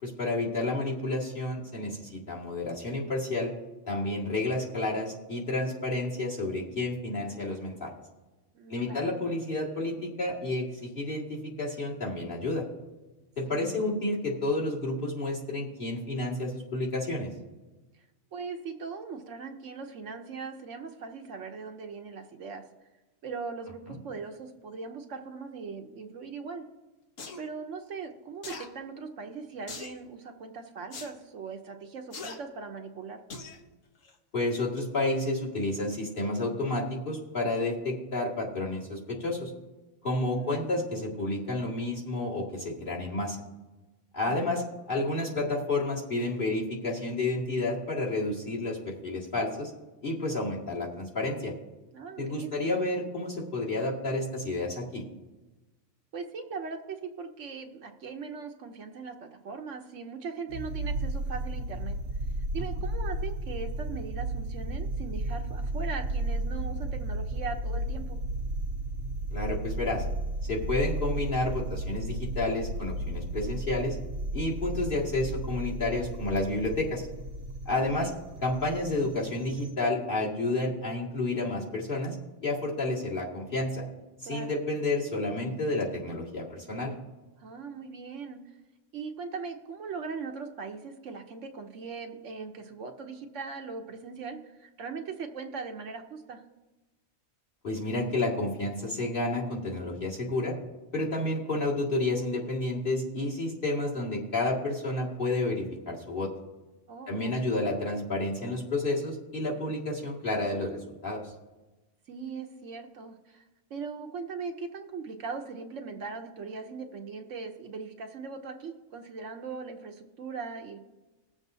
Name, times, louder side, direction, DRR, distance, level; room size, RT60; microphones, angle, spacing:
voice 1, 0.0-3.5 3.9-7.9 8.7-12.6 13.4-17.3 23.9-24.0 34.3-39.5 40.0-43.4 44.1-49.7 50.0-51.5 52.2-55.1 69.3-70.0 70.4-74.0 74.3-77.0 77.7-78.1 78.4-82.2 82.4-83.8 84.2-86.9 97.6-100.5 100.9-106.3 107.1-111.3, left 2 dB, 40° left, -2 dB, 2.1 m, -30 dB
voice 2, 8.5-9.1 13.5-13.8 18.3-22.6 23.2-26.7 27.4-33.2 40.3-40.7 44.2-44.5 51.9-52.5 56.1-62.0 62.5-68.2 77.7-78.1 84.3-84.5 87.4-88.4 88.9-96.4 106.9-107.5 112.1-113.4 113.7-120.8, right 5 dB, 65° right, 4 dB, 1.1 m, -40 dB
sound 1, 27.2-27.4 28.4-28.7 29.7-30.0 30.9-31.1 32.1-32.4 33.3-33.6 34.0-34.1, left 3 dB, 70° left, 1.5 m, -40 dB
Deep Bass Drone, 60.5-79.7, right 1 dB, 85° right, 1.4 m, -34 dB
20.0 x 7.4 x 2.7 m, 1.1 s
omnidirectional pair, 1.4 m